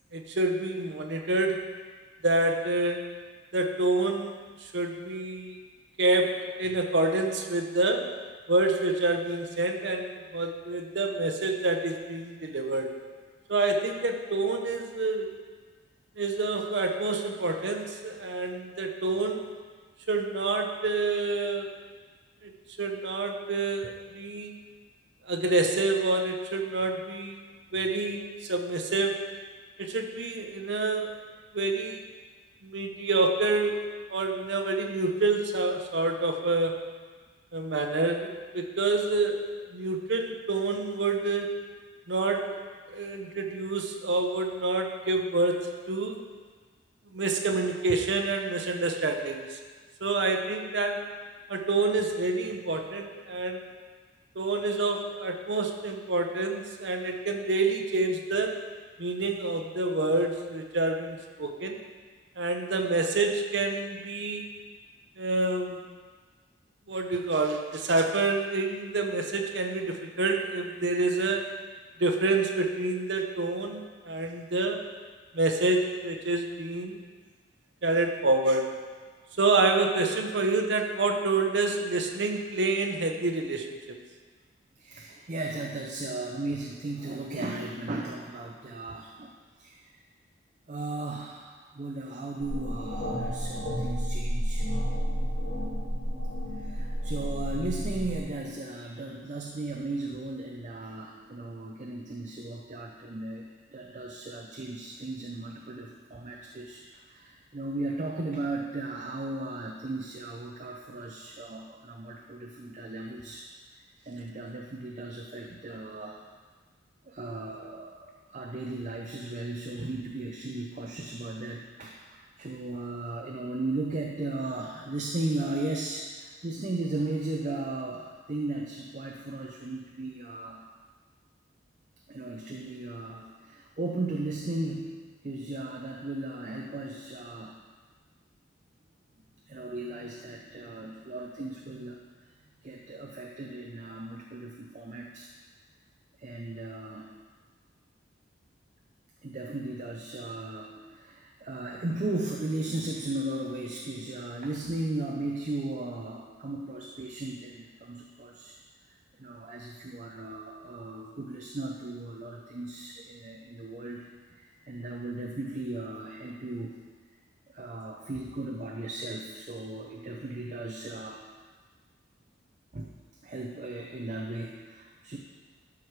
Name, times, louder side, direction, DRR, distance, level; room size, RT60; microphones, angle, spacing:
voice 1, 0.1-1.7 2.2-3.0 3.5-5.6 6.0-8.2 8.5-12.9 13.5-15.3 16.2-19.5 20.1-21.8 22.4-22.5 22.8-24.5 25.2-27.4 27.7-28.2 28.5-29.2 29.8-31.1 31.5-32.0 32.6-33.8 34.1-37.0 37.5-39.4 39.7-41.6 42.1-42.6 42.9-46.3 47.1-49.6 50.0-51.0 51.5-53.7 54.4-58.6 59.0-61.8 62.4-64.4 65.2-65.8 66.9-71.5 72.0-74.8 75.3-77.0 77.8-78.7 79.4-83.8, right 2 dB, 65° right, 4 dB, 0.8 m, -27 dB
voice 2, 84.8-89.3 89.6-90.0 90.7-94.7 96.6-103.5 103.7-113.5 113.8-116.3 117.0-130.6 132.1-137.6 139.5-142.0 142.6-145.3 146.2-147.1 149.2-158.6 159.2-164.1 164.4-166.8 167.5-171.3 172.7-172.9 173.2-175.2, right 2 dB, 40° right, 1 dB, 0.6 m, -36 dB
sound 1, 92.4-98.2, equal, 35° left, 1.4 m, -31 dB
12.0 x 4.8 x 4.7 m, 1.5 s
head